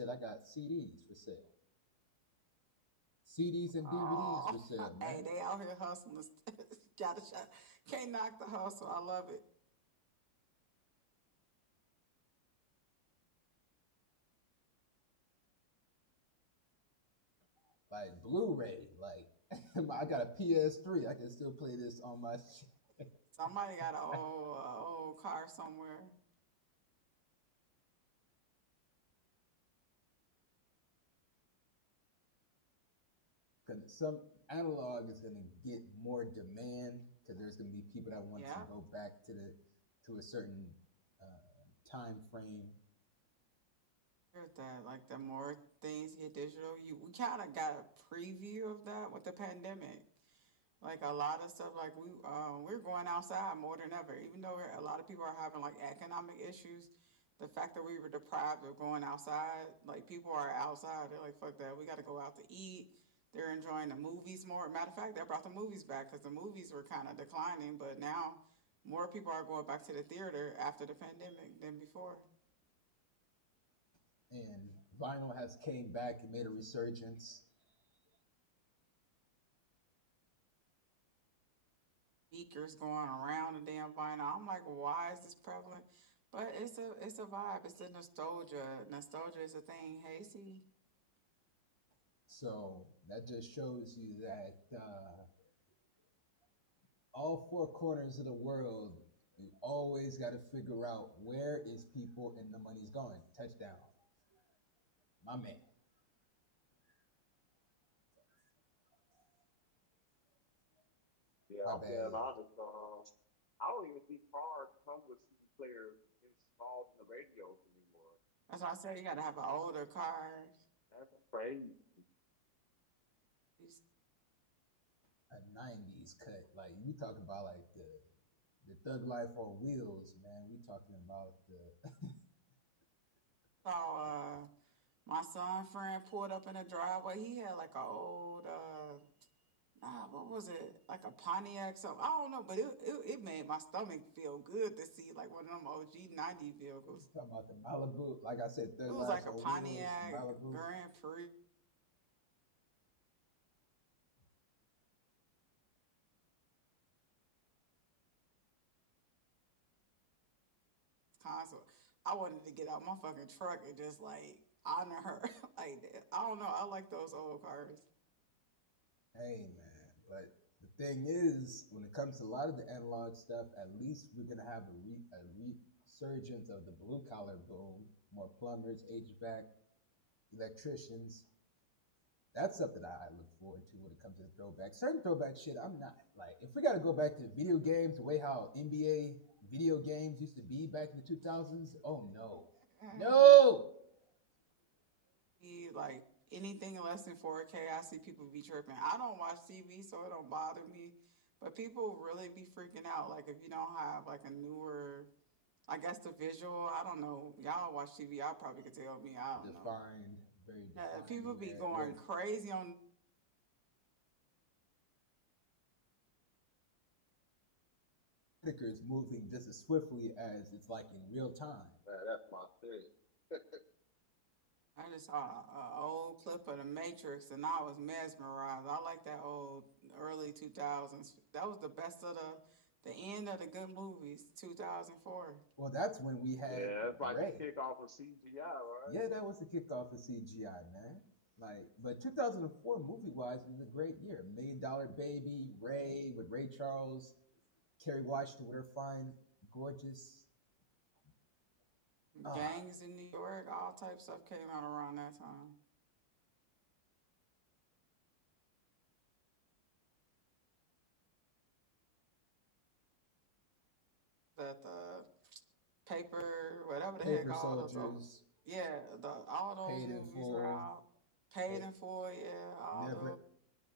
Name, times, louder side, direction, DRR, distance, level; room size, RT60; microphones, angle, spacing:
voice 1, 0.0-1.4 3.3-4.4 4.7-5.3 17.9-19.2 19.5-22.6 33.7-34.2 34.5-39.5 40.0-40.7 41.2-41.4 41.8-42.7 74.3-77.4 92.3-95.3 97.1-99.0 99.4-103.9 105.2-105.6 111.6-112.2 125.3-128.0 128.6-132.1 146.8-150.6 169.1-170.3 170.8-175.5 175.9-179.5 180.3-181.2 182.3-189.2 189.4-192.5 192.9-193.7 209.4-211.9 218.4-221.7 235.6-236.7 237.1-237.3 238.9-241.0 241.4-247.1 247.8-249.1 249.5-250.2 252.2-252.6 267.0-268.2 269.7-270.6 271.5-271.6 272.7-273.2, right 2 dB, 20° left, 2 dB, 0.9 m, -39 dB
voice 2, 3.8-6.3 6.6-6.7 7.0-9.4 23.4-26.1 38.3-38.7 44.3-45.6 45.8-50.0 50.8-56.9 57.4-62.8 63.3-68.4 68.8-72.3 82.3-90.6 118.5-120.6 123.6-123.8 133.6-134.5 135.1-139.1 139.8-147.0 148.9-151.3 161.2-164.4 164.6-167.8 192.8-193.1 195.4-196.0 196.3-200.9 201.4-205.1 205.7-209.7 210.8-212.8 224.8-235.4 252.1-255.6 264.4-265.4 265.9-268.0 268.5-270.8 271.3-273.2, right 5 dB, 60° right, 4 dB, 1.7 m, -43 dB
voice 3, 111.5-113.0 113.6-115.1 115.6-115.9 116.6-117.5 117.9-118.2 120.9-121.7 221.9-222.9 223.3-223.4 233.0-233.1 236.5-239.0, left 2 dB, 50° left, 4 dB, 0.5 m, -44 dB
26.0 x 10.5 x 2.7 m, 0.68 s
omnidirectional pair, 2.1 m